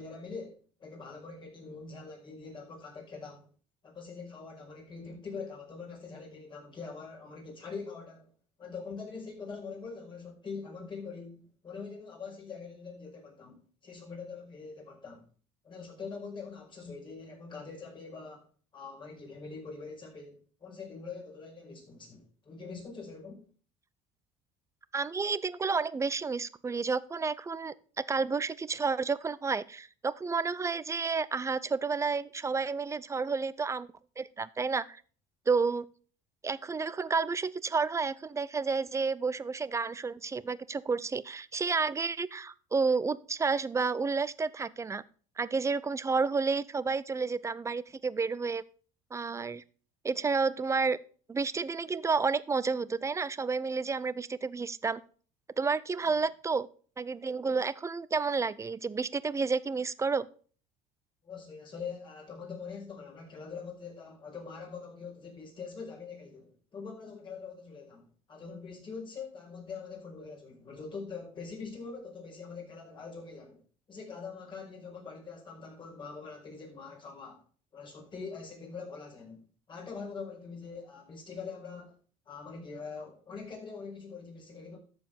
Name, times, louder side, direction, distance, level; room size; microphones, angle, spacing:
voice 1, 0.0-3.5 3.8-8.3 8.6-15.3 15.6-18.4 18.7-23.5 61.2-73.6 73.9-77.4 77.7-79.4 79.7-82.0 82.2-84.8, left 5 dB, 30° left, 5.1 m, -43 dB
voice 2, 24.9-27.7 28.1-33.9 34.2-35.0 35.5-35.9 36.4-45.0 45.4-48.6 49.1-49.6 50.0-51.0 51.3-55.0 55.6-56.7 57.0-60.3, right 4 dB, 20° right, 0.5 m, -30 dB
13.5 x 4.8 x 5.2 m
cardioid pair, 110°, 16 cm